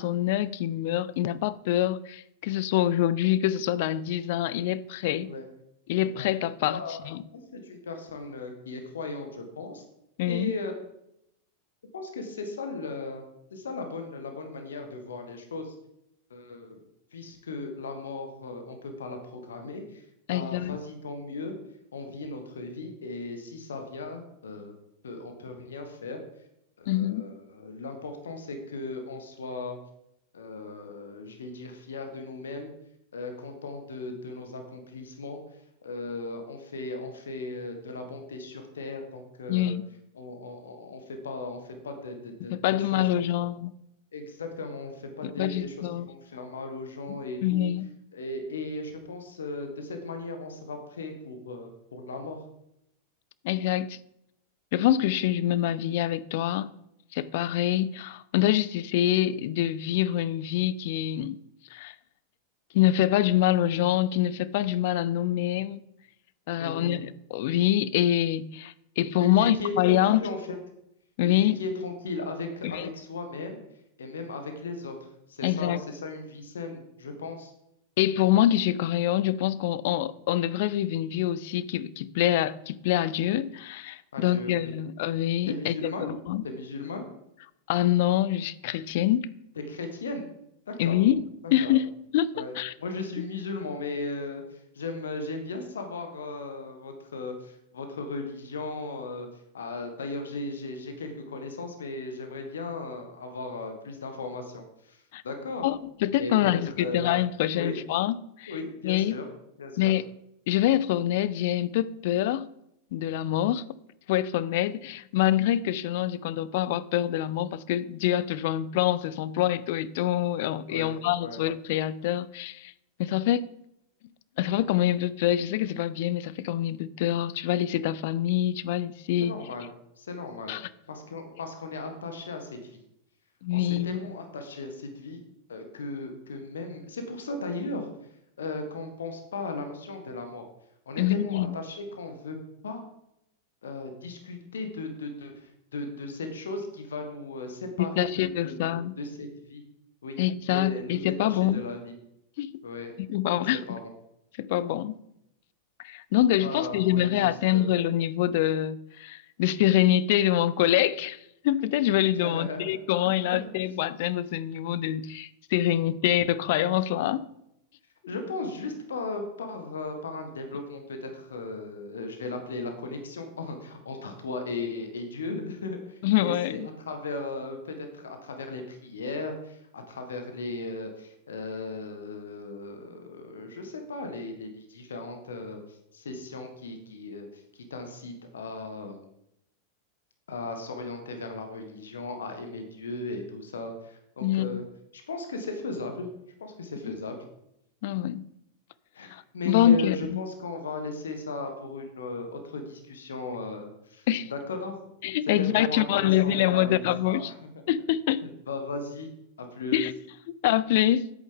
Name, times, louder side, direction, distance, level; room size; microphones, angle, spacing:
voice 1, 0.0-5.3 5.9-6.8 7.1-7.2 10.2-10.5 20.3-20.8 26.9-27.2 39.5-39.9 42.5-43.7 45.2-46.1 47.1-47.9 53.4-54.0 54.7-56.7 57.1-61.4 61.7-61.9 62.7-65.8 66.5-70.2 71.2-71.6 72.6-72.9 75.4-75.8 78.0-86.4 87.7-89.3 90.8-91.2 91.5-92.3 92.6-92.7 105.1-105.2 105.6-108.6 108.8-109.2 109.8-110.0 110.5-112.5 112.9-113.6 114.1-122.7 123.0-123.5 124.4-129.4 130.5-130.7 133.4-134.0 141.0-141.5 147.8-149.0 150.2-151.6 152.4-152.5 153.0-153.8 154.4-155.0 155.8-161.2 161.4-167.3 176.0-176.7 194.2-194.6 196.8-196.9 197.8-198.2 199.1-200.2 204.1-204.3 205.0-207.3 207.7-208.2 209.7-209.9 210.4-211.1, left 12 dB, 50° left, 0.4 m, -25 dB
voice 2, 6.6-9.8 10.3-10.7 11.9-13.3 13.5-15.7 16.3-16.8 17.1-20.0 20.3-21.5 21.9-24.7 25.0-26.2 26.8-29.8 30.3-32.7 33.1-35.4 35.8-39.8 40.1-43.0 43.4-43.5 44.1-47.7 48.1-52.4 66.6-67.0 69.2-70.4 71.2-73.6 74.0-75.0 75.3-77.5 84.1-84.7 85.4-86.1 86.4-87.1 89.7-90.2 90.7-91.0 91.4-91.7 92.3-99.3 99.5-105.6 106.2-107.1 107.5-107.8 108.5-109.3 109.6-109.9 120.7-121.4 129.2-129.7 130.0-130.5 130.9-132.8 133.5-135.2 135.5-137.9 138.4-140.4 140.9-142.4 142.6-142.8 143.6-149.6 150.0-150.2 150.5-151.9 152.6-152.9 153.4-153.8 156.4-157.7 162.2-163.4 165.7-165.8 168.1-176.6 176.9-185.6 185.9-189.0 190.3-194.6 194.9-196.1 196.4-197.2 198.9-204.8 205.4-207.6 208.2-209.1 209.4-209.8, left 3 dB, 65° left, 1.4 m, -36 dB
10.5 x 8.5 x 3.8 m
figure-of-eight pair, 90°, 0 cm